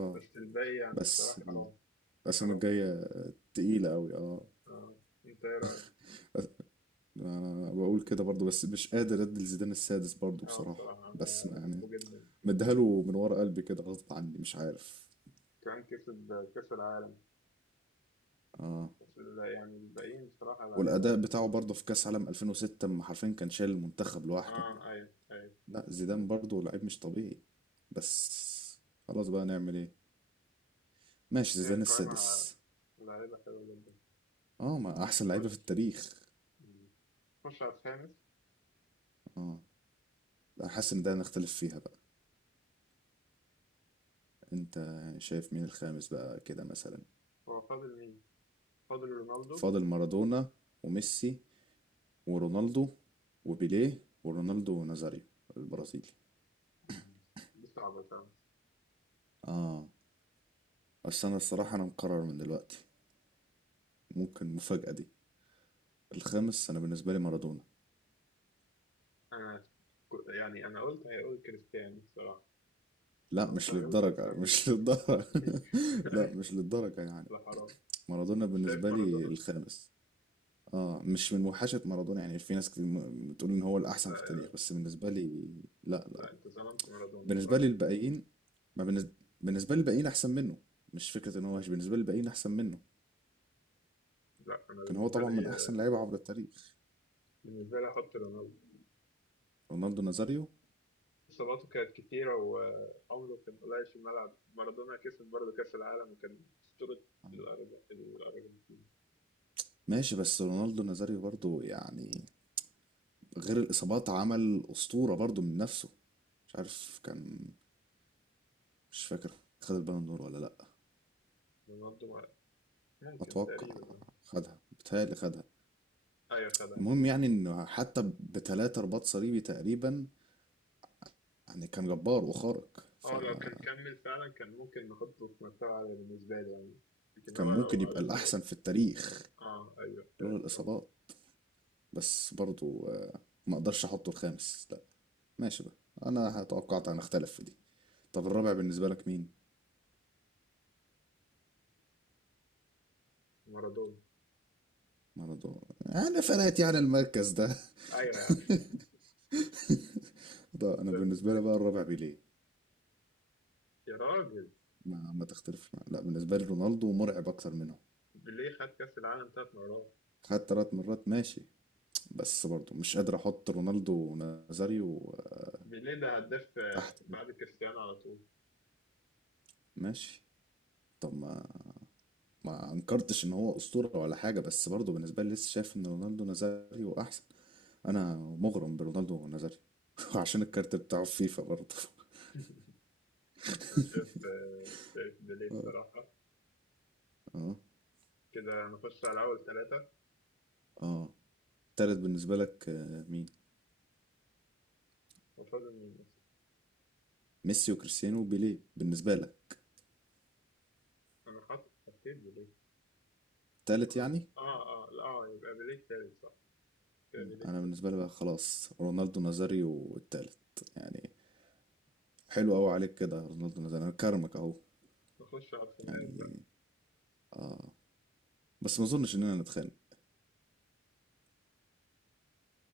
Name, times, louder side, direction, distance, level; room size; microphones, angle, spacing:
voice 1, 0.1-1.7 2.4-2.9 4.7-5.0 5.2-5.8 10.5-12.3 15.6-17.2 19.2-21.2 24.5-25.5 26.1-26.3 31.6-32.5 33.0-33.9 35.3-35.5 36.6-36.9 37.4-38.1 47.5-48.2 48.9-49.6 56.9-57.2 57.5-58.3 69.3-69.6 70.1-72.4 73.4-74.5 75.4-75.5 75.9-76.3 77.3-77.8 78.7-79.3 84.0-84.5 86.2-87.6 94.4-95.8 97.4-98.8 101.3-106.5 106.8-107.0 107.3-108.8 121.7-122.3 123.0-124.0 126.3-126.9 133.0-136.8 137.3-138.4 139.4-140.7 153.5-154.0 157.9-158.3 159.3-159.4 160.7-161.4 163.9-164.5 168.1-169.9 175.6-178.2 192.3-192.6 193.7-196.1 198.3-199.8 205.4-206.1 211.3-211.6 212.0-212.5 213.9-214.1 214.4-216.1 217.1-217.7 225.2-226.3, left 1 dB, 60° left, 1.1 m, -41 dB
voice 2, 1.0-1.7 2.2-4.5 5.6-5.8 6.1-6.5 7.2-10.8 11.1-11.8 12.4-15.0 18.5-18.9 20.8-24.5 25.7-27.4 27.9-28.8 29.1-29.9 31.3-32.5 34.6-36.1 39.4-39.6 40.6-41.8 44.5-47.0 49.6-50.5 50.8-51.4 52.3-53.0 53.4-55.2 55.6-55.9 56.9-57.0 57.4-57.5 59.4-59.9 61.0-62.8 64.1-65.0 66.1-67.6 73.3-77.3 78.1-79.8 80.7-86.2 87.2-88.2 88.8-89.1 89.4-90.6 90.9-92.8 94.9-96.7 99.7-100.5 107.2-107.4 109.6-112.3 113.4-115.9 116.5-117.5 118.9-119.4 119.6-120.5 123.2-123.5 124.3-124.6 124.8-125.4 126.8-130.1 131.5-132.9 133.3-133.4 137.3-139.3 140.2-140.8 141.9-143.1 143.5-144.8 145.4-145.7 146.0-147.5 148.1-149.3 155.2-158.6 159.3-162.2 164.9-167.8 170.3-171.4 171.9-175.5 176.7-176.9 179.8-180.2 181.0-181.6 182.4-187.2 187.8-189.6 190.0-192.3 193.4-194.0 194.7-194.9 195.5-195.7 197.3-197.6 200.8-201.1 201.8-203.3 207.4-209.3 213.7-214.2 217.2-220.3 220.8-221.0 222.3-224.6 225.9-226.4 227.3-227.6 228.6-229.7, right 2 dB, 25° right, 0.4 m, -34 dB
11.0 x 4.9 x 5.1 m
head